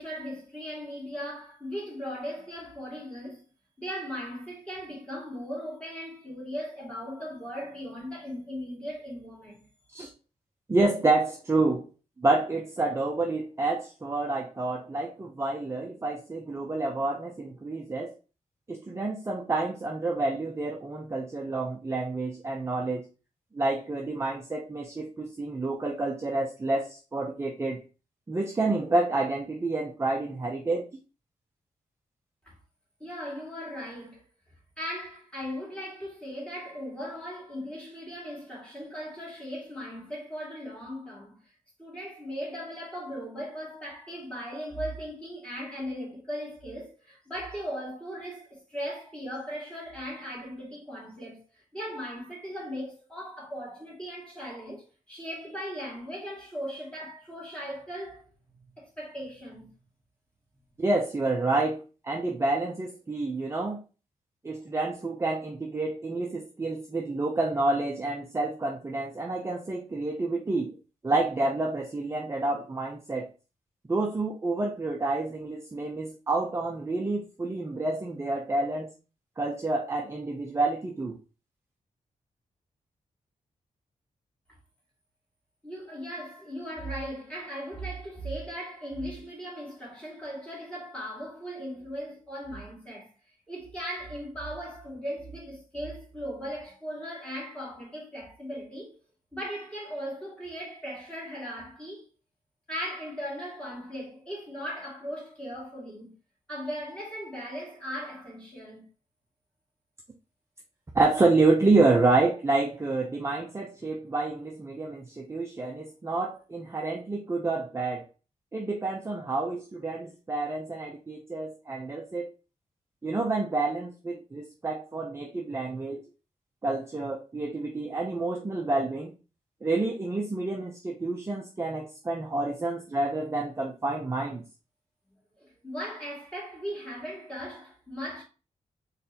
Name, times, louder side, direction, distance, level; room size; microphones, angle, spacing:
voice 1, 0.0-3.4 3.8-9.7 32.5-32.6 33.0-34.2 34.8-41.4 41.8-51.4 51.7-59.7 85.6-93.1 93.5-99.0 99.3-102.1 102.7-106.1 106.5-108.9 135.4-138.2, equal, 10° left, 2.0 m, -38 dB
voice 2, 10.7-11.8 12.2-18.1 18.7-23.0 23.5-27.8 28.3-30.8 60.8-63.8 64.4-70.8 71.0-73.3 73.9-78.9 79.4-81.2 110.9-118.1 118.5-122.3 123.0-126.0 126.6-129.1 129.6-134.4, right 2 dB, 20° right, 0.6 m, -28 dB
4.2 x 3.2 x 2.8 m
wide cardioid pair, 140°, 13 cm